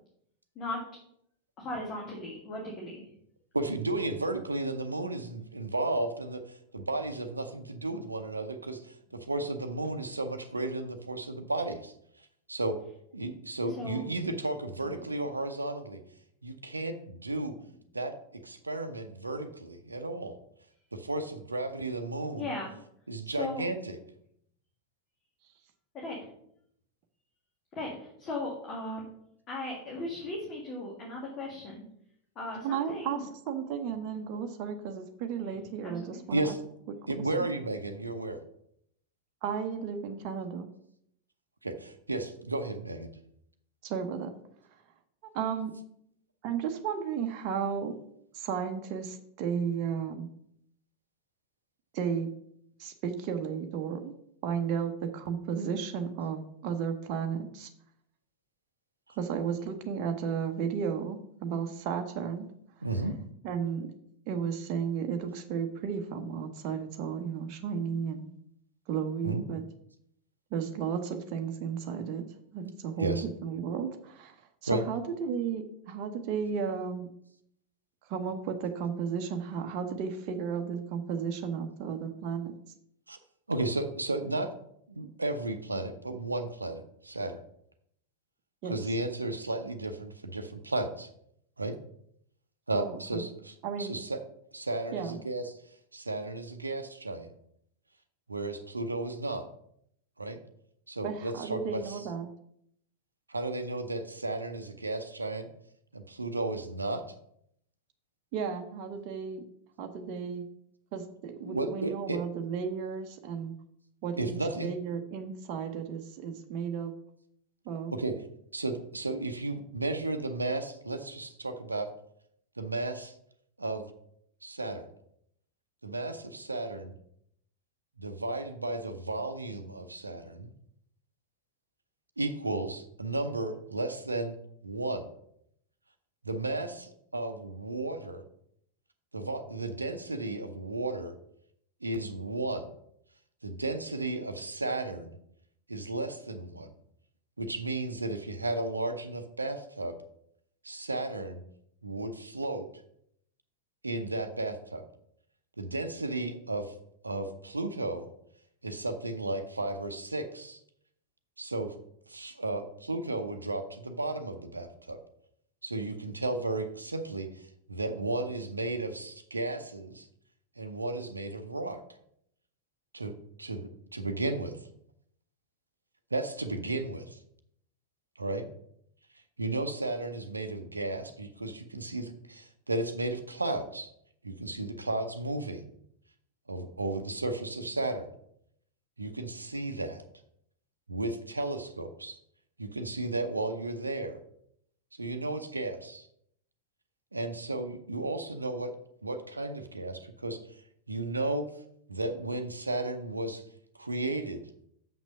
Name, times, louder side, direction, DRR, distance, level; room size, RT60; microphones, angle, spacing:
voice 1, 1.6-3.1 13.7-14.0 22.4-22.7 23.2-23.7 25.9-26.2 27.7-29.1 29.5-31.8 32.4-33.2 35.4-35.6 35.8-36.2, left 2 dB, 30° left, -2 dB, 2.0 m, -37 dB
voice 2, 3.5-11.9 12.5-12.8 13.1-16.0 16.4-17.5 17.9-20.4 20.9-22.5 23.1-24.0 36.3-36.6 37.1-38.4 41.6-43.1 59.1-59.2 62.8-63.1 69.2-69.4 73.0-73.2 74.7-74.8 83.1-83.2 83.5-84.5 84.9-87.4 88.7-91.1 91.6-91.8 92.7-94.2 94.5-95.5 95.9-97.3 98.3-99.5 100.2-100.4 100.9-102.0 103.3-105.5 105.9-107.0 111.5-112.2 114.2-114.7 117.9-118.1 118.5-121.9 122.6-123.1 123.6-123.9 124.4-124.9 125.8-126.9 128.0-130.5 132.2-134.3 134.6-135.1 136.2-138.2 139.1-141.1 141.8-142.7 143.4-145.1 145.7-146.7 147.4-150.0 150.6-151.4 151.8-152.7 153.8-154.9 155.6-156.7 157.0-158.1 158.6-160.6 161.4-161.7 162.1-165.0 165.6-170.1 170.6-171.8 172.9-174.6 176.1-177.2 178.2-178.5 179.4-183.9 184.2-185.6 186.5-188.1 189.0-190.0 190.9-192.2 192.6-194.2 195.0-196.1 197.1-198.7 199.0-200.4 200.9-201.5 201.9-203.4 203.8-204.4, right 2 dB, 80° right, 8 dB, 0.7 m, -34 dB
voice 3, 32.6-33.2 33.5-36.6 39.4-40.7 43.8-44.3 45.3-45.7 46.4-47.9 48.3-50.3 51.9-52.3 52.8-54.1 54.4-57.7 59.2-62.5 63.4-63.9 64.3-68.3 68.9-69.6 70.5-72.2 72.5-74.3 74.6-77.1 78.1-82.5 88.6-88.8 92.7-93.2 93.6-94.0 94.9-95.2 101.0-102.3 108.3-109.4 109.8-110.5 110.9-113.5 114.0-116.9 117.7-117.9, right 7 dB, 40° right, 5 dB, 0.9 m, -33 dB
7.1 x 6.0 x 5.6 m, 0.71 s
figure-of-eight pair, 90°, 0 cm